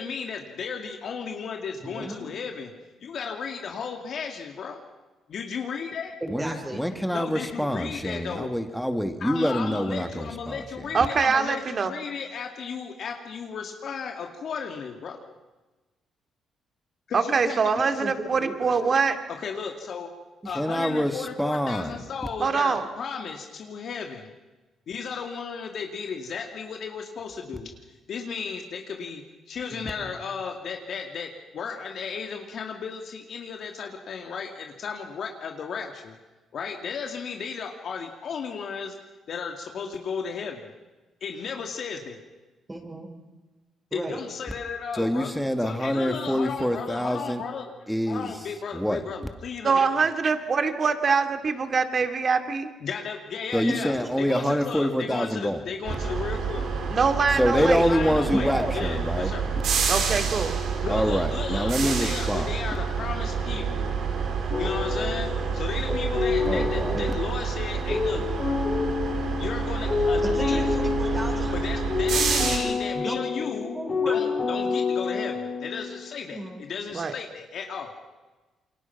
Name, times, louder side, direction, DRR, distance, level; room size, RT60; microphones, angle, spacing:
voice 1, 0.0-2.7 3.0-4.8 5.3-6.2 7.1-8.5 9.2-15.2 17.1-17.9 19.4-20.1 20.4-24.3 24.9-27.7 28.1-36.2 36.5-38.9 39.3-40.7 41.2-42.2 43.9-45.3 45.6-47.7 48.1-50.0 52.8-56.7 57.6-59.5 60.8-63.9 64.6-68.3 69.4-70.6 71.5-78.0, left 6 dB, 60° left, 3 dB, 2.5 m, -34 dB
voice 2, 1.8-2.3 6.2-6.8 17.8-18.5 18.8-18.9 29.7-30.1 42.7-43.1 43.9-44.2 53.7-53.9 58.3-58.8 59.3-59.4 70.2-71.5 72.9-74.2 76.3-76.6, right 1 dB, 15° right, 1 dB, 5.8 m, -34 dB
voice 3, 6.3-10.9 20.5-22.0 44.9-47.4 47.9-48.5 48.7-49.0 53.5-55.6 57.3-59.3 60.9-62.6 66.5-67.0, equal, ahead, 6 dB, 2.4 m, -26 dB
voice 4, 10.9-11.9 17.1-19.2 22.4-22.9 49.6-52.7 56.9-57.8 59.9-60.5 66.8-67.2 76.9-77.1, right 5 dB, 45° right, 8 dB, 2.5 m, -24 dB
sound 1, 55.8-72.6, right 6 dB, 75° right, 5.3 m, -28 dB
sound 2, 64.5-76.2, left 5 dB, 30° left, 5.5 m, -28 dB
28.5 x 23.0 x 6.1 m, 1.2 s
cardioid pair, 90°, 0 cm